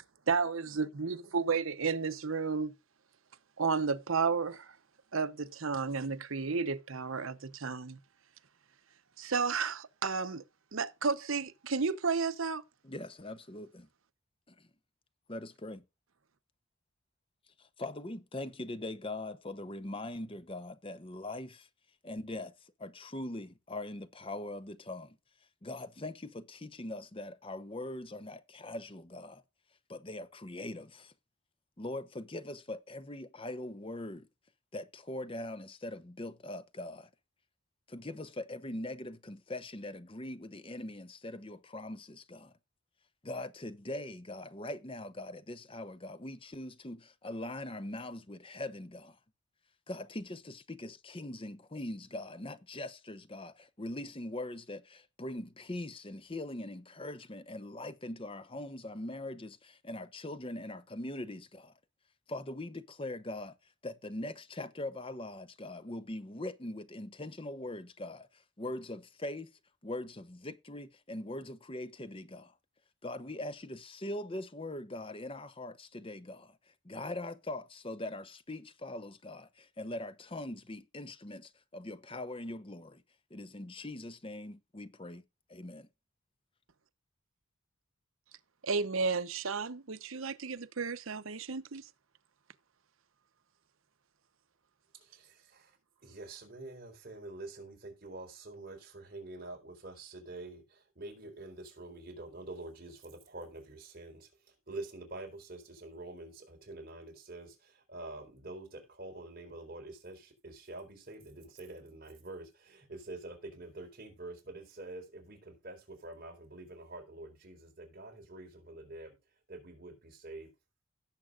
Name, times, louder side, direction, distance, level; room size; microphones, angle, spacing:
voice 1, 0.3-2.7 3.6-4.8 5.1-8.0 9.2-10.4 10.7-12.6 88.6-91.8, right 5 dB, 70° right, 0.8 m, -32 dB
voice 2, 12.8-13.9 14.5-14.7 15.3-15.8 17.6-21.7 22.0-25.2 25.6-29.4 29.9-31.1 31.8-34.3 34.7-37.1 37.9-42.5 43.2-49.2 49.9-61.7 62.3-63.5 63.8-69.5 69.8-72.5 73.0-76.6 76.8-83.0 83.3-85.2 85.5-85.9, left 1 dB, 25° left, 0.7 m, -42 dB
voice 3, 95.0-95.7 96.0-119.1 119.5-120.5, right 2 dB, 45° right, 4.3 m, -46 dB
17.5 x 7.4 x 2.5 m
head